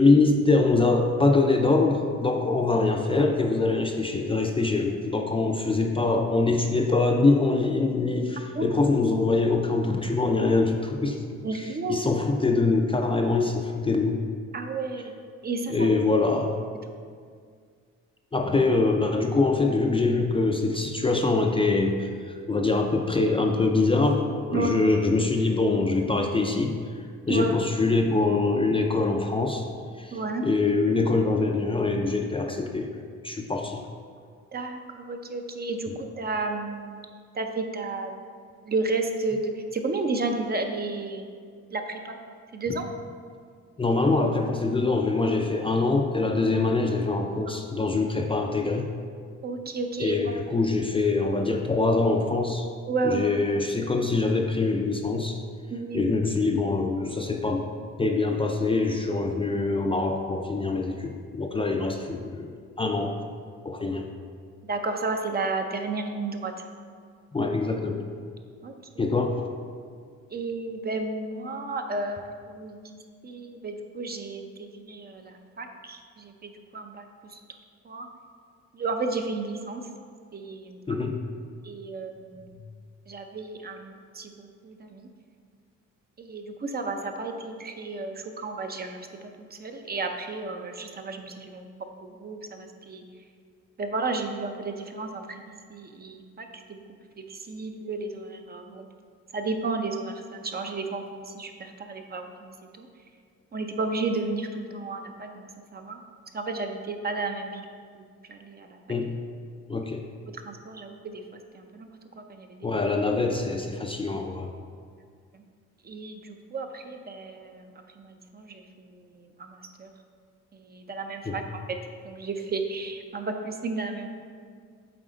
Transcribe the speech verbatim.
Le ministère nous a pas donné d'ordre, donc on va rien faire et vous allez rester chez, rester chez vous. Donc on faisait pas, on n'étudiait pas ni en ligne, ni les profs ne nous envoyaient aucun document, ni rien du tout. Mais Ils s'en comment? foutaient de nous, carrément ils s'en foutaient de nous. Ah ouais. Et ça, ça. Et voilà. Après, euh, bah, du coup, en fait, vu que j'ai vu que cette situation était, on va dire, à peu près un peu bizarre, Ouais. je, je me suis dit, bon, je vais pas rester ici. J'ai Ouais. postulé pour une école en France Ouais. et une école d'ingénieur et j'ai été accepté. Je suis parti. D'accord, ok, ok. Et du coup, t'as, t'as fait ta, le reste de... C'est combien déjà les, les- la prépa? C'est deux ans? Normalement, la prépa, c'est deux ans, mais moi, j'ai fait un an et la deuxième année, je l'ai fait en France, dans une prépa intégrée. Ok, ok. Et du coup, j'ai fait, on va dire, trois ans en France. Ouais, ouais. J'ai, c'est comme si j'avais pris une licence. Et je Mhm. me suis dit, bon, euh, ça s'est pas très bien passé. Je suis revenu au Maroc pour finir mes études. Donc là, il me reste euh, un an pour finir. D'accord, ça va, c'est la dernière ligne droite. Ouais, exactement. Ok. Et toi? Et ben moi, euh, au lycée, ben, du coup, j'ai intégré euh, la fac. J'ai fait du coup un bac plus trois. En fait, j'ai fait une licence. Et, Mhm. et euh, j'avais un petit groupe d'amis. Et du coup, ça va, ça n'a pas été très euh, choquant, on va dire. Je n'étais pas toute seule. Et après, euh, je, ça va, je me suis fait mon propre groupe. Ça va, c'était. Ben voilà, j'ai vu un peu la différence entre lycée et fac. C'était beaucoup plus flexible. Les horaires, euh, bon, ça dépend, les horaires, ça change. Des fois, on finissait super tard, des fois, on finissait tôt. On n'était pas obligé de venir tout le temps à la fac, donc ça, ça va. Parce qu'en fait, j'habitais pas dans la même ville où j'allais à la fac. Mhm. Ok. Au transport, j'avoue que des fois, c'était un peu n'importe quoi quand il y avait des Ouais, la navette, c'est c'est fatigant, en vrai. et du coup, après, ben, après ma licence, j'ai fait un master et dans la même fac en Mhm. fait. Donc j'ai fait un bac plus cinq dans la même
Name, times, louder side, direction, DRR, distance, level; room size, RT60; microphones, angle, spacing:
voice 1, 0.0-11.2 11.5-14.2 15.7-16.5 18.3-24.2 24.5-26.8 27.3-29.7 30.0-32.9 33.2-33.8 35.9-36.0 42.7-42.8 43.8-48.9 50.0-52.7 53.0-55.4 55.9-57.6 58.0-62.5 62.8-63.1 63.6-64.1 67.3-68.0 69.0-69.4 80.9-81.2 108.9-109.1 109.7-110.1 112.6-114.5 121.3-121.5, left 3 dB, 20° left, 2 dB, 0.4 m, -24 dB
voice 2, 11.4-12.0 14.5-15.1 15.4-15.9 24.5-24.7 27.3-27.6 30.1-30.4 34.5-35.9 36.2-37.0 37.3-38.1 38.7-41.3 41.7-42.2 42.5-42.9 49.4-50.2 52.9-53.3 55.7-56.1 64.7-66.5 68.6-69.1 70.3-73.0 73.2-77.0 77.3-77.4 77.8-78.1 78.7-79.8 80.3-81.0 81.6-82.5 83.1-85.1 86.2-89.1 89.5-91.7 92.0-93.0 93.8-96.8 97.3-98.9 99.3-102.9 103.5-106.0 106.3-107.7 108.3-108.8 110.3-111.2 111.5-111.9 112.2-112.7 115.3-115.4 115.8-117.6 118.0-119.1 119.4-119.9 120.5-121.5 122.0-124.2, right 3 dB, 30° right, 5 dB, 0.6 m, -32 dB
7.7 x 4.1 x 3.8 m, 2.1 s
cardioid pair, 90°, 30 cm